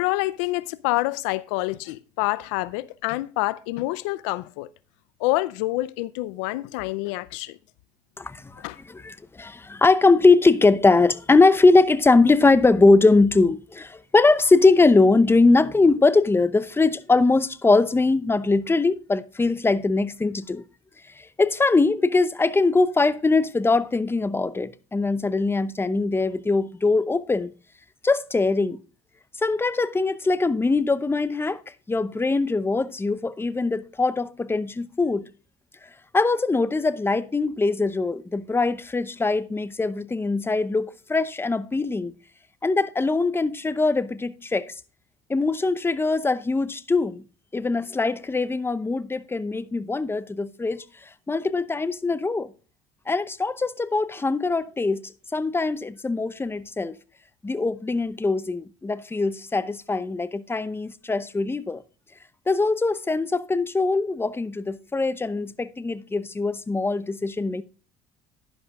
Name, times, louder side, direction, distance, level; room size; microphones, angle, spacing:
voice 1, 0.0-4.7 5.2-7.6 8.6-8.8, left 19 dB, 80° left, 0.5 m, -27 dB
voice 2, 8.2-8.6 9.0-20.6 21.2-27.5 28.0-28.8 29.4-31.6 31.9-35.2 36.1-42.1 42.6-44.7 45.3-47.2 47.5-50.8 51.3-52.5 53.1-56.9 57.4-61.8 62.5-67.6, left 3 dB, 15° left, 0.8 m, -21 dB
11.0 x 10.5 x 2.4 m
supercardioid pair, 75°, 15 cm